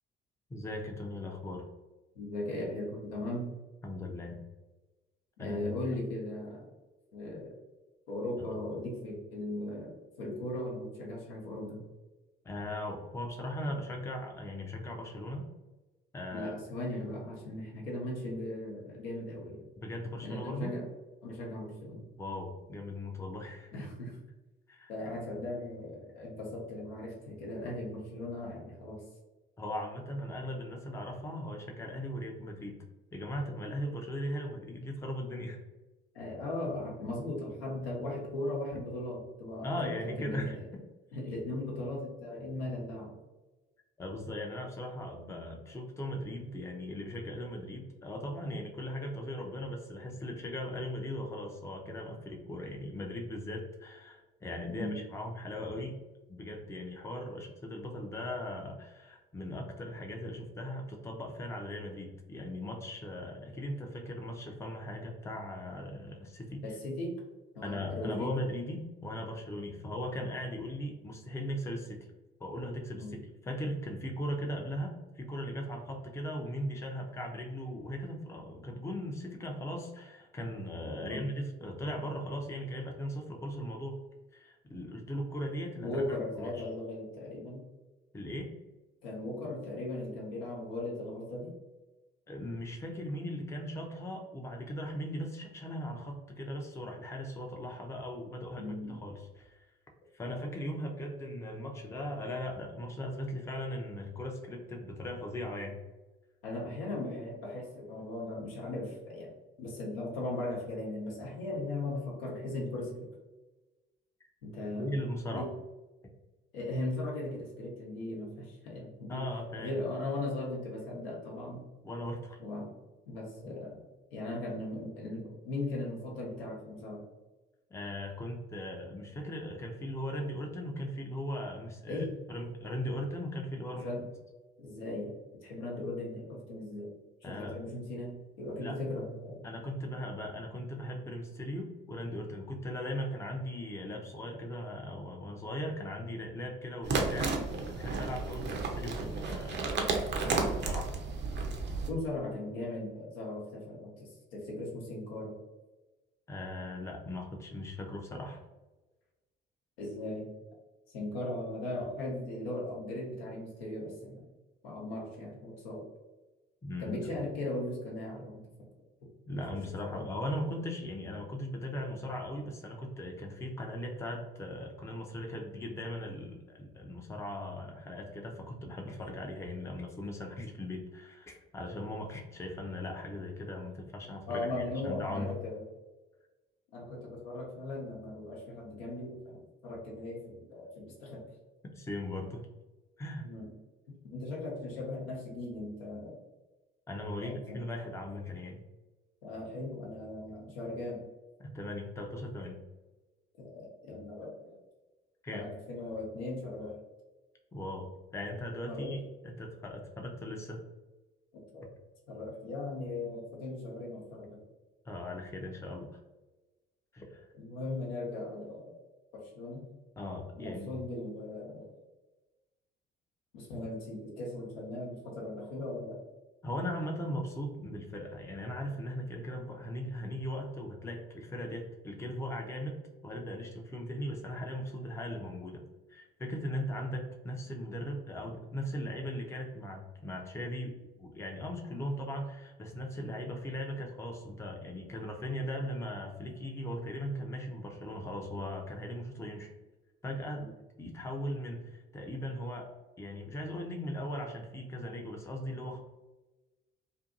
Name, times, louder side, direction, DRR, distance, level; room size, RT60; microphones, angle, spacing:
voice 1, 0.5-1.7 3.8-4.4 5.4-5.8 8.4-8.5 12.4-15.5 16.1-16.6 19.8-20.7 22.2-23.9 24.7-24.9 29.6-32.8 33.1-35.6 39.6-40.6 44.0-56.0 56.3-66.6 67.6-72.0 72.4-73.2 73.4-84.0 84.3-86.0 86.4-86.7 88.1-88.5 92.3-99.7 100.1-105.8 114.8-115.5 119.1-119.8 121.8-122.4 127.7-133.9 137.2-137.5 138.6-138.8 139.4-147.3 147.7-150.9 156.3-158.4 166.6-167.2 169.3-184.5 184.8-185.3 191.7-192.4 193.0-193.3 196.9-198.6 201.4-202.6 205.2-205.4 207.5-209.0 209.2-210.6 214.9-216.0 216.9-217.3 220.0-220.7 226.4-232.8 233.0-235.6 235.9-249.5 250.0-250.4 250.8-252.7 253.0-255.8, left 1 dB, 10° left, 1 dB, 0.5 m, -38 dB
voice 2, 2.1-3.5 5.4-6.6 7.1-7.5 8.1-11.8 16.3-19.6 20.2-20.9 21.2-22.0 23.7-24.2 24.9-29.0 36.1-40.6 41.1-43.1 54.7-55.0 66.6-67.1 67.5-68.3 72.9-73.2 81.0-81.3 85.8-87.6 89.0-91.5 98.6-99.0 106.4-109.3 109.6-112.9 114.4-115.0 115.3-115.5 116.5-119.2 119.6-121.6 122.4-122.7 123.1-123.8 124.1-127.0 131.9-132.2 133.7-134.1 134.6-135.1 135.4-136.9 137.3-139.4 150.3-150.7 151.9-155.3 159.8-160.3 160.9-164.2 164.6-165.8 166.8-168.4 169.3-169.4 169.8-170.0 184.3-185.6 186.7-191.3 193.2-193.5 194.0-196.2 197.2-197.6 199.2-201.0 203.4-204.5 205.3-206.8 208.6-209.0 211.5-211.7 212.1-214.4 217.4-218.7 219.1-219.7 220.3-221.7 223.3-226.0 250.4-250.5, left 2 dB, 75° left, -2 dB, 0.8 m, -38 dB
sound 1, 146.8-151.9, right 3 dB, 35° right, 0.6 m, -32 dB
2.6 x 2.5 x 2.5 m, 1.1 s
figure-of-eight pair, 45°, 30 cm